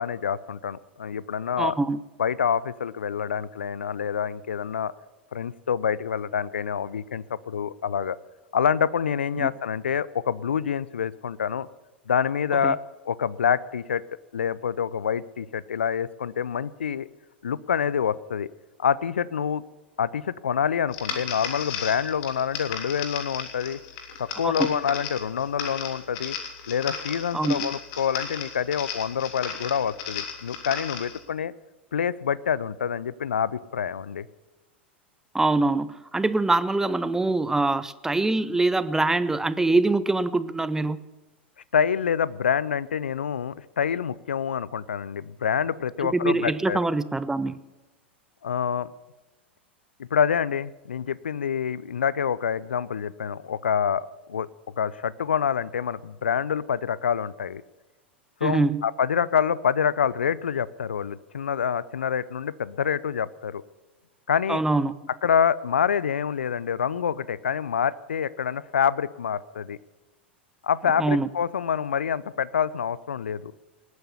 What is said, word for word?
బానే చేస్తుంటాను. ఆహ్, ఎప్పుడన్నా ఆహా! బయట ఆఫీసులకి వెళ్ళడానికైనా, లేదా ఇంకేదన్నా ఫ్రెండ్స్‌తో బయటికి వెళ్ళటానికైనా వీకెండ్స్ అప్పుడు అలాగా. అలాంటప్పుడు నేనేం హ్మ్. జేస్తానంటే, ఒక బ్లూ జీన్స్ వేసుకుంటాను. దాని మీద ఓకే. ఒక బ్లాక్ టీ షర్ట్, లేకపోతే ఒక వైట్ టీ షర్ట్ ఇలా యేసుకుంటే మంచి లుక్ అనేది వస్తది. ఆ టీ షర్ట్ నువ్వు ఆ టీ షర్ట్ కొనాలి అనుకుంటే నార్మల్‌గా బ్రాండ్‌లో కొనాలంటే రెండు వేలలోనూ ఉంటది. తక్కువలో అవును. కొనాలంటే రెండు వందలలోనూ ఉంటది. లేదా సీజన్స్‌లో అవును. కొనుక్కోవాలంటే నీకదే ఒక రూ. వంద గూడా వస్తది. నువ్వు కానీ నువ్వు వెతుక్కునే ప్లేస్ బట్టి అది ఉంటదని జెప్పి నా అభిప్రాయం అండి. అవునవును. అంటే ఇప్పుడు నార్మల్‌గా మనము ఆహ్, స్టైల్ లేదా బ్రాండ్ అంటే ఏది ముఖ్యం అనుకుంటున్నారు మీరు? స్టైల్ లేదా బ్రాండ్ అంటే నేను స్టైల్ ముఖ్యము అనుకుంటానండి. బ్రాండ్ ప్రతి అంటే ఒక్కరు మీరు ఎట్లా పెడతారు. సమర్థిస్తారు దాన్ని? ఆహ్, ఇప్పుడు అదే అండి. నేను చెప్పింది ఇందాకే ఒక ఎగ్జాంపుల్ జెప్పాను. ఒక ఒ ఒక షర్ట్ కొనాలంటే మనకు బ్రాండులు పది రకాలుంటాయి. సో, హుహు. ఆ పది రకాల్లో పది రకాల రేట్లు జెప్తారు వాళ్ళు. చిన్నదా చిన్న రేట్ నుండి పెద్ద రేటు జెప్తారు. కానీ అవునవును. అక్కడ మారేది ఏం లేదండి. రంగు ఒకటే. కానీ మారితే ఎక్కడన్నా ఫ్యాబ్రిక్ మారుతది. ఆ ఫ్యాబ్రిక్ అవును. కోసం మనం మరీ అంత పెట్టాల్సిన అవసరం లేదు.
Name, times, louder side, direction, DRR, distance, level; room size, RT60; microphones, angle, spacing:
voice 1, 0.0-1.8 2.2-4.9 5.3-8.2 8.5-11.7 12.1-12.8 13.0-14.0 14.3-17.1 17.4-18.5 18.8-19.6 20.0-23.8 24.2-26.4 26.7-31.5 31.9-34.3 41.7-46.8 48.4-48.9 50.0-54.5 54.8-57.6 58.4-63.6 64.3-64.6 65.2-69.8 70.6-73.5, left 7 dB, 75° left, 20 dB, 0.5 m, -26 dB
voice 2, 1.6-2.0 9.4-9.5 12.6-12.7 24.4-24.7 27.3-27.7 35.3-41.0 46.0-47.6 58.4-58.8 64.5-65.0 71.0-71.3, right 2 dB, 10° right, 16 dB, 0.8 m, -24 dB
sound 1, 20.9-31.2, left 7 dB, 50° left, 3.3 m, -35 dB
19.5 x 9.6 x 7.0 m, 1.1 s
figure-of-eight pair, 90°, 6 cm